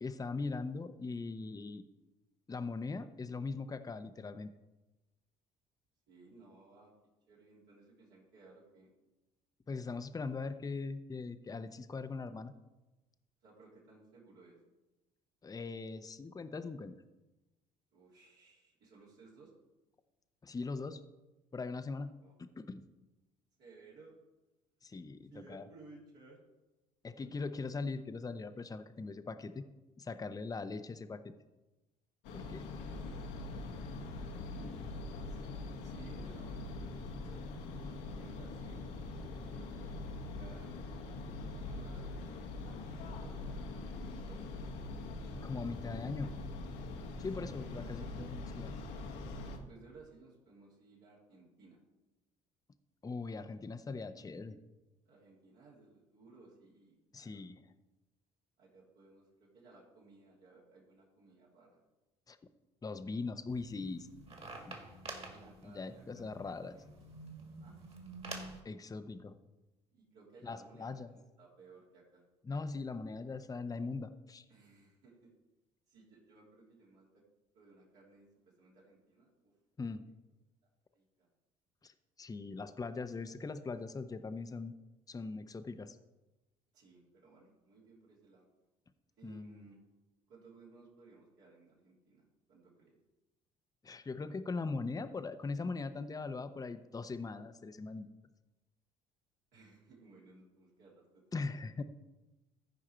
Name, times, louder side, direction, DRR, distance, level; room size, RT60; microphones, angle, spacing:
voice 1, 0.0-1.8 2.5-4.5 9.7-12.5 15.4-17.0 20.4-21.0 21.5-22.1 22.4-22.8 24.8-25.6 27.0-29.6 30.0-31.3 32.3-32.7 34.6-34.9 45.4-46.3 47.2-48.7 53.0-54.6 57.1-57.6 62.3-62.4 62.8-64.1 64.7-64.8 65.6-66.7 68.6-69.4 70.4-71.1 72.5-74.4 79.8-80.0 81.8-84.7 85.1-86.0 89.2-89.5 93.8-98.1 101.3-101.8, left 4 dB, 20° left, 10 dB, 0.7 m, -40 dB
voice 2, 6.1-6.9 7.3-8.9 13.4-14.6 17.9-19.5 22.2-22.4 23.6-24.1 25.3-26.4 27.2-27.3 32.7-33.4 35.1-38.8 39.5-40.0 40.4-40.8 41.3-42.9 43.2-45.0 47.4-48.2 49.4-51.8 55.0-57.4 58.6-61.8 65.3-67.0 67.6-67.8 69.9-72.2 74.5-75.3 75.9-77.2 77.5-79.5 80.9-81.3 86.7-88.5 89.2-89.8 90.3-93.0 99.5-101.8, right 3 dB, 70° right, -6 dB, 3.1 m, -59 dB
sound 1, 32.2-49.6, left 2 dB, 75° left, 1.3 m, -43 dB
sound 2, 63.5-68.6, right 2 dB, 35° right, 2.1 m, -48 dB
14.5 x 4.9 x 4.4 m, 1.1 s
hypercardioid pair, 60°, 18 cm